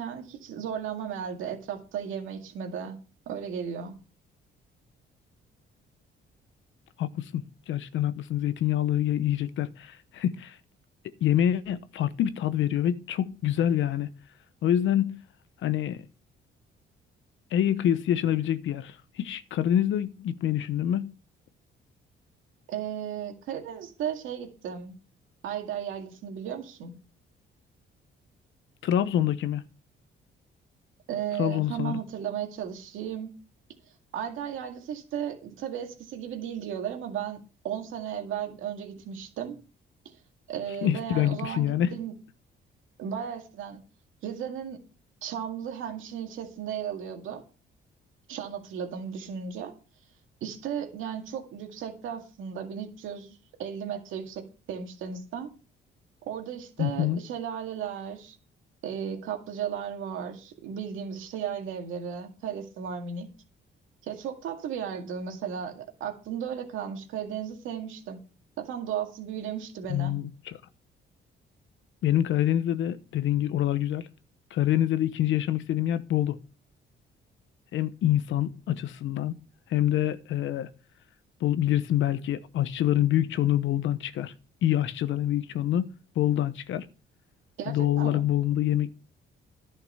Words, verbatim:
Yani hiç zorlanmam herhalde etrafta yeme içmede. Öyle geliyor. Haklısın. Gerçekten haklısın. Zeytinyağlı ye- yiyecekler yemeğe farklı bir tat veriyor ve çok güzel yani. O yüzden hani Ege kıyısı yaşanabilecek bir yer. Hiç Karadeniz'de gitmeyi düşündün mü? Ee, Karadeniz'de şey gittim. Ayder Yaylası'nı biliyor musun? Trabzon'daki mi? Ee, Trabzon'da hemen sanırım. hatırlamaya çalışayım. Ayder Yaylası işte tabii eskisi gibi değil diyorlar ama ben on sene evvel önce gitmiştim. Ee, ve Eskiden yani o gitmişsin zaman yani. gittiğim bayağı eskiden Rize'nin Çamlıhemşin ilçesinde yer alıyordu. Şu an hatırladım düşününce. İşte yani çok yüksekte aslında bin üç yüz elli metre yüksekteymiş denizden. Orada Hı işte hı. şelaleler, e, kaplıcalar var. Bildiğimiz işte yayla evleri, kalesi var minik. Ya çok tatlı bir yerdi mesela. Aklımda öyle kalmış. Karadeniz'i sevmiştim. Zaten doğası büyülemişti beni. Hmm, çok- Benim Karadeniz'de de dediğin gibi oralar güzel. Karadeniz'de de ikinci yaşamak istediğim yer Bolu. Hem insan açısından hem de e, Bolu bilirsin belki aşçıların büyük çoğunluğu Bolu'dan çıkar. İyi aşçıların büyük çoğunluğu Bolu'dan çıkar. Doğal Gerçekten mi? olarak Bolu'nda yemek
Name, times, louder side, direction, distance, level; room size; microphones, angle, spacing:
voice 1, 0.0-3.0 3.3-4.0 22.7-24.9 25.4-26.9 31.1-33.3 34.1-37.4 37.6-39.6 40.5-42.1 43.0-43.8 44.2-44.8 45.2-47.4 48.3-49.7 50.4-55.5 56.3-58.4 58.8-63.3 64.0-68.2 68.6-70.2 87.6-88.3, right 8 dB, 85° right, 2.1 m, -35 dB
voice 2, 7.0-10.6 11.2-14.1 14.6-15.2 15.6-16.0 17.5-21.1 28.8-29.6 31.4-32.0 40.8-41.9 56.8-57.2 69.9-70.6 72.0-74.1 74.5-76.4 77.7-79.3 79.7-80.7 81.4-84.3 84.6-85.8 86.2-86.9 87.7-89.1, left 11 dB, 75° left, 0.9 m, -26 dB
11.0 x 5.8 x 5.6 m
cardioid pair, 90°, 20 cm